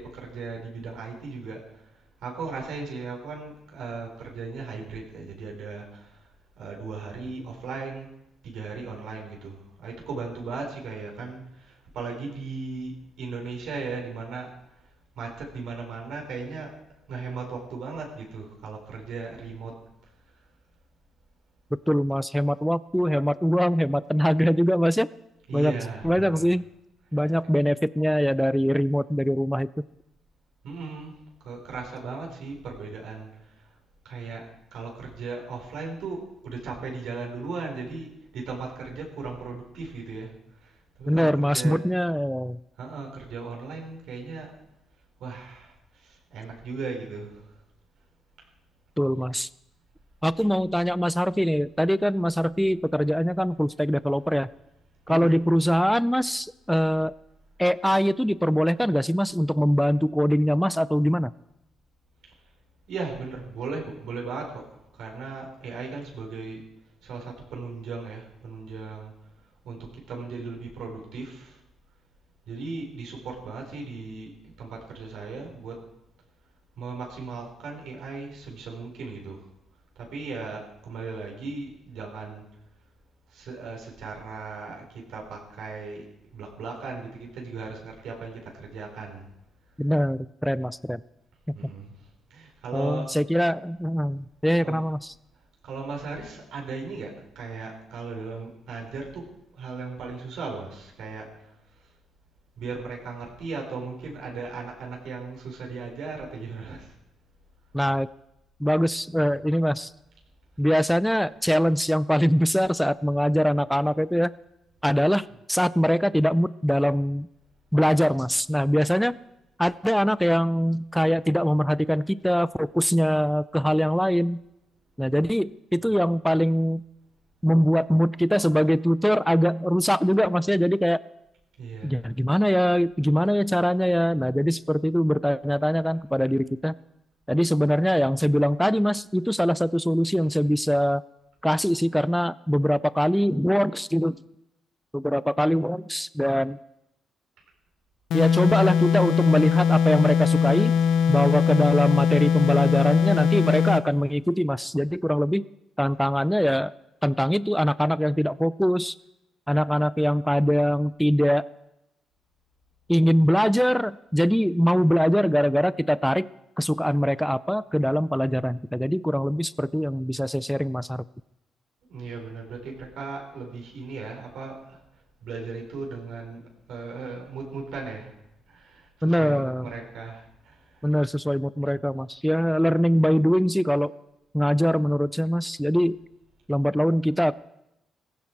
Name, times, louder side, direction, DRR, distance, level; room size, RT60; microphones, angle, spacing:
voice 1, 0.0-1.9 2.2-6.3 6.6-8.1 8.4-14.5 15.2-16.7 17.1-19.8 25.5-26.6 27.1-27.4 30.6-33.8 34.0-41.9 42.8-44.5 45.2-47.6 50.3-50.5 55.1-55.3 62.3-62.4 62.9-66.6 67.0-69.1 69.6-71.6 72.5-74.3 74.6-75.8 76.8-79.5 79.9-82.5 83.3-89.3 91.5-93.1 94.6-94.9 95.6-101.9 102.6-107.0 125.7-125.8 131.6-132.1 171.9-174.8 175.2-178.1 178.5-180.9 181.6-181.8, right 4 dB, 80° right, 0 dB, 4.6 m, -37 dB
voice 2, 21.9-25.1 25.5-25.7 26.0-26.6 27.1-29.7 41.1-42.6 49.0-49.5 50.2-54.5 55.1-57.1 57.6-61.3 89.8-91.0 91.5-91.7 92.7-95.1 107.7-108.1 108.6-109.9 110.6-114.3 114.8-117.3 117.7-119.2 119.6-124.4 125.0-126.8 127.4-131.0 131.8-136.7 137.3-141.0 141.4-144.2 144.9-146.6 148.1-150.7 151.1-155.4 155.8-156.7 157.0-158.9 159.5-161.4 162.9-166.3 166.6-171.0 179.0-179.7 180.8-183.9 184.3-186.0 186.5-187.3, equal, ahead, 16 dB, 0.5 m, -23 dB
sound 1, 148.1-153.9, left 7 dB, 80° left, 0.7 m, -21 dB
15.5 x 15.5 x 4.7 m, 0.87 s
cardioid pair, 90°, 0 cm